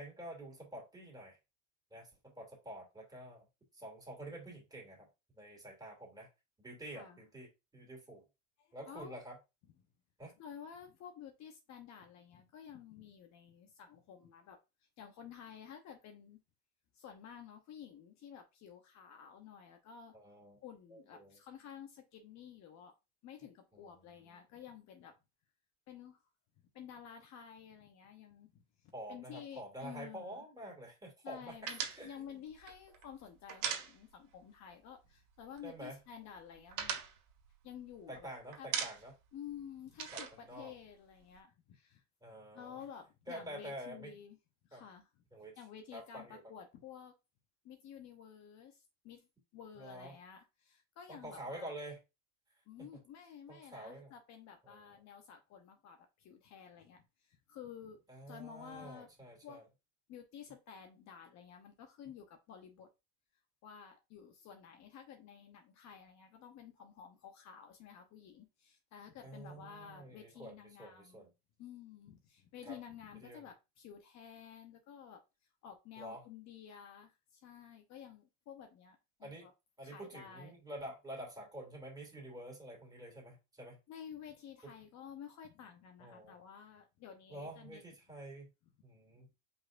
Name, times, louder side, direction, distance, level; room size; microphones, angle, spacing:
voice 1, 0.0-1.4 1.9-3.5 3.7-5.1 5.3-6.3 6.6-8.3 8.7-9.4 10.2-10.4 20.1-20.6 20.9-21.4 23.7-24.4 28.9-32.4 35.6-36.0 38.1-39.1 40.1-40.7 42.2-42.8 43.3-44.1 44.7-44.8 45.3-45.6 45.9-46.4 49.8-50.1 51.1-52.0 52.8-52.9 53.5-54.1 54.6-55.0 58.1-59.6 69.2-71.3 72.7-72.8 73.2-73.5 76.0-76.2 79.2-79.5 79.8-83.8 84.6-84.7 86.0-86.4 87.3-88.5 88.8-89.3, right 1 dB, 10° right, 2.6 m, -48 dB
voice 2, 6.9-7.2 8.6-9.2 10.4-14.6 15.0-16.4 16.9-20.2 20.6-22.9 23.2-25.1 25.9-26.2 26.7-28.6 29.1-30.4 31.2-37.0 37.6-38.3 38.6-38.7 39.3-42.0 42.4-44.4 44.7-45.1 45.6-47.1 47.6-49.3 49.5-51.7 52.7-59.1 59.4-59.6 60.1-62.9 63.6-71.2 71.6-75.2 75.6-79.5 79.8-80.5 83.9-87.9, left 8 dB, 45° left, 0.9 m, -52 dB
sound 1, 31.7-34.4 34.7-34.9 35.2-35.9 36.2-38.2 38.5-39.3 39.5-41.4, right 7 dB, 55° right, 2.0 m, -40 dB
5.2 x 4.0 x 2.5 m
supercardioid pair, 115°, 38 cm